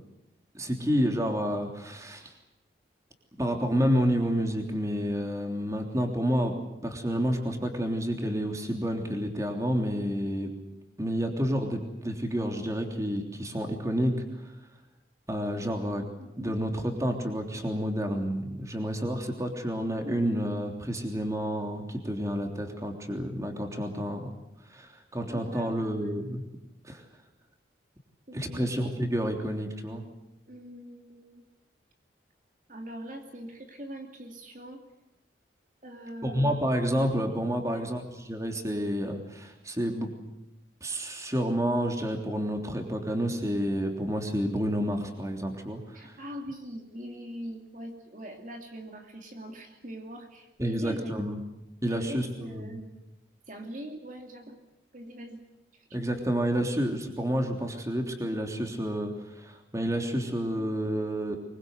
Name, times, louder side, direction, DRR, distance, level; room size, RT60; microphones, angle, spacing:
voice 1, 0.5-2.3 3.4-6.5 6.8-10.5 11.0-14.1 14.4-14.5 15.3-16.0 16.4-24.4 24.6-26.4 26.8-27.0 28.3-30.0 36.2-40.1 40.8-46.2 50.6-51.4 51.8-52.8 55.9-61.4, equal, 15° right, 3 dB, 3.3 m, -29 dB
voice 2, 16.2-16.5 25.2-26.1 28.3-28.7 30.5-31.4 32.7-34.8 35.8-36.6 37.6-37.9 45.9-51.2 51.9-53.1 53.5-54.6 54.9-55.5 55.7-55.9, right 1 dB, 45° right, 3 dB, 2.7 m, -42 dB
24.5 x 23.0 x 8.0 m, 0.93 s
head